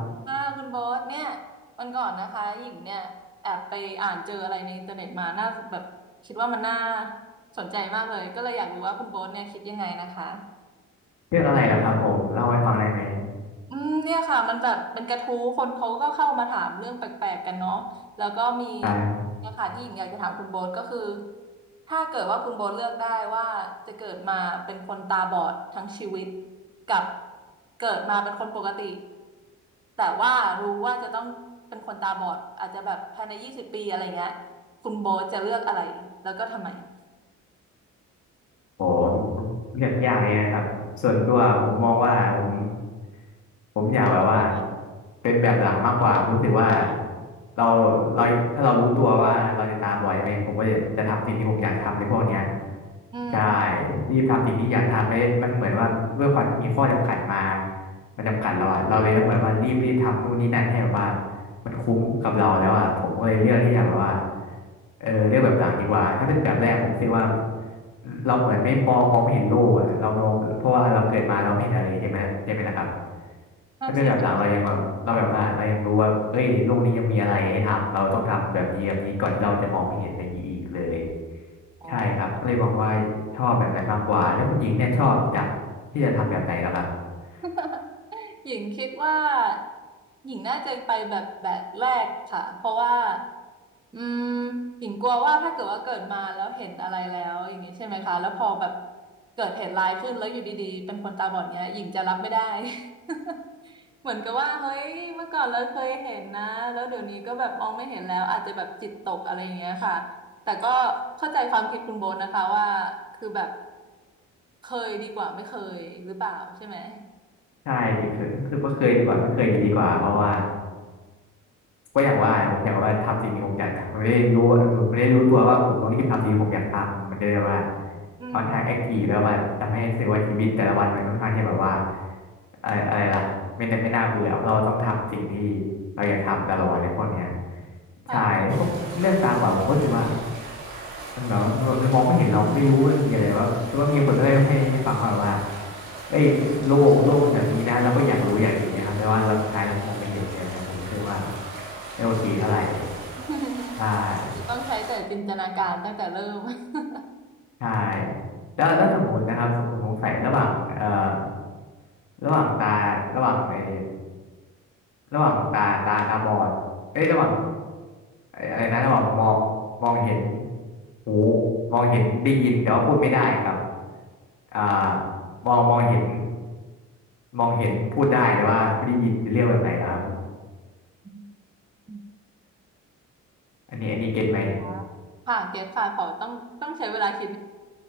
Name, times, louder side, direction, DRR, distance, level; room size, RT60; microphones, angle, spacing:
voice 1, 0.3-1.4 1.8-3.1 3.4-5.9 6.2-7.2 7.5-10.4 13.7-17.9 18.2-18.9 19.4-21.2 21.9-26.3 26.9-27.2 27.8-29.0 30.0-31.4 31.7-34.4 34.8-36.9 44.2-44.6 53.1-53.5 73.8-74.4 81.8-82.1 82.3-82.4 87.4-87.9 88.1-89.6 90.2-93.2 93.9-98.8 99.4-103.7 104.0-110.1 110.5-113.6 114.6-117.0 128.2-128.5 138.1-138.3 153.2-153.8 154.5-157.1 181.0-181.2 181.9-182.0 184.6-184.8 185.3-187.4, right 4 dB, 15° right, 8 dB, 0.6 m, -28 dB
voice 2, 11.3-13.2 18.8-19.2 38.8-39.4 39.7-40.6 41.0-42.7 43.7-44.5 45.2-46.9 47.6-52.5 53.3-57.6 58.2-61.1 61.6-64.2 65.0-67.4 68.0-72.9 73.9-74.8 75.0-81.0 81.9-83.0 83.3-85.4 85.9-86.8 117.6-120.5 121.9-127.6 128.3-131.8 132.6-135.6 136.0-137.3 138.1-138.5 139.0-140.1 141.2-145.4 146.1-146.3 146.6-151.2 152.0-152.8 153.8-154.2 157.6-158.1 158.6-161.2 162.2-163.8 165.1-166.5 166.9-167.5 168.3-169.5 169.8-170.4 171.1-171.4 171.7-173.6 174.5-175.0 175.4-176.3 177.3-180.1 183.7-184.6, left 3 dB, 70° left, 0 dB, 1.6 m, -21 dB
sound 1, 138.5-155.0, right 3 dB, 80° right, 2.0 m, -38 dB
6.8 x 4.8 x 4.2 m, 1.3 s
cardioid pair, 90°, 30 cm